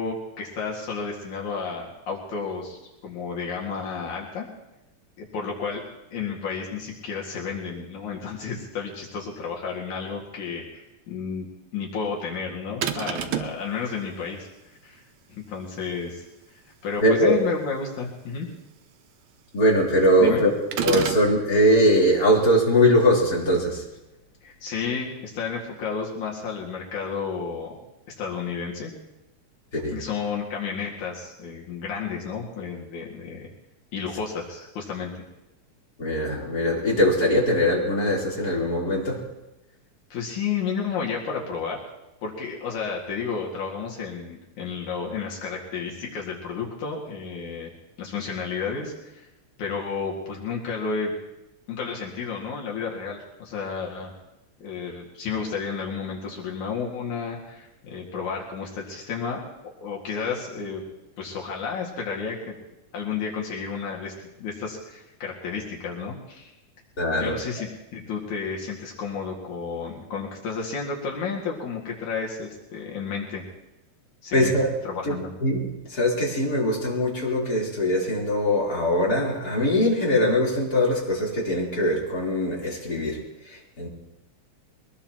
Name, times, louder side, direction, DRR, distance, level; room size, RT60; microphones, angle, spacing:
voice 1, 0.0-4.5 5.2-5.8 6.1-11.5 11.7-14.5 14.8-15.0 15.3-16.2 16.8-18.5 20.2-20.4 24.4-27.8 28.2-28.9 29.9-33.5 33.9-35.2 40.1-41.8 42.2-47.7 48.0-49.3 49.6-51.1 51.7-54.1 54.6-60.8 61.2-62.6 62.9-64.1 64.4-66.5 67.2-73.4 74.2-74.5 74.8-75.3, left 5 dB, 75° left, -2 dB, 3.4 m, -32 dB
sound 1, 12.8-13.6 20.7-21.3, right 8 dB, 75° right, 1.3 m, -27 dB
voice 2, 17.0-17.4 19.5-20.5 20.8-23.8 29.7-29.9 36.0-39.2 67.0-67.3 74.3-74.7 75.1-75.2 75.4-83.2 83.5-83.9, equal, 30° left, -4 dB, 4.0 m, -21 dB
23.0 x 20.0 x 3.0 m, 0.94 s
omnidirectional pair, 3.5 m